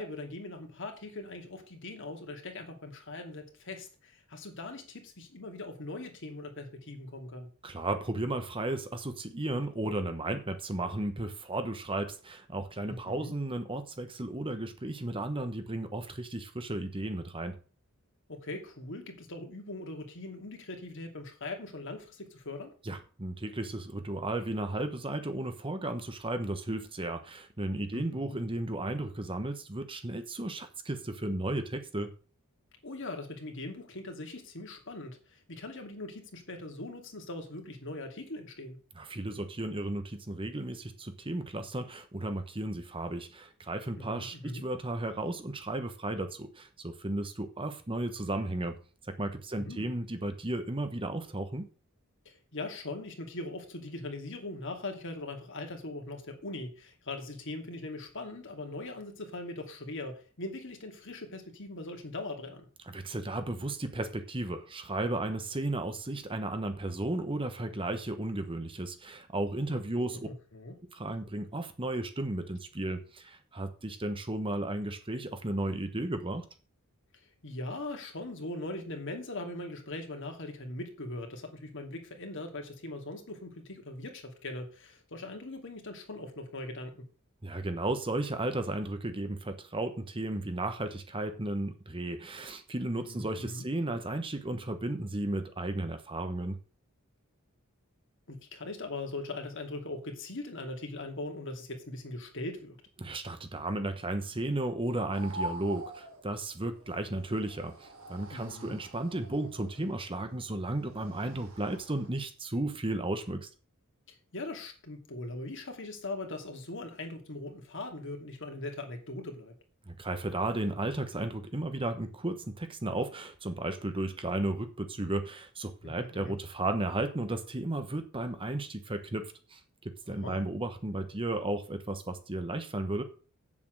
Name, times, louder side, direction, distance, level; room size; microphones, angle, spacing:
voice 1, 0.0-7.5 12.8-13.3 18.3-22.7 27.9-28.4 32.8-38.8 44.0-44.6 49.5-50.0 52.3-62.7 69.7-70.8 77.4-87.0 92.9-93.7 98.3-102.8 108.3-108.8 114.1-119.5 125.8-126.4 130.1-130.4, left 2 dB, 60° left, 2.5 m, -41 dB
voice 2, 7.6-17.5 22.8-32.1 39.0-48.8 49.1-51.7 62.9-70.3 70.9-76.5 87.4-96.6 103.0-113.5 119.9-133.0, right 2 dB, 25° right, 1.1 m, -34 dB
sound 1, 105.1-112.1, right 2 dB, 75° right, 3.0 m, -45 dB
8.6 x 7.3 x 6.4 m
head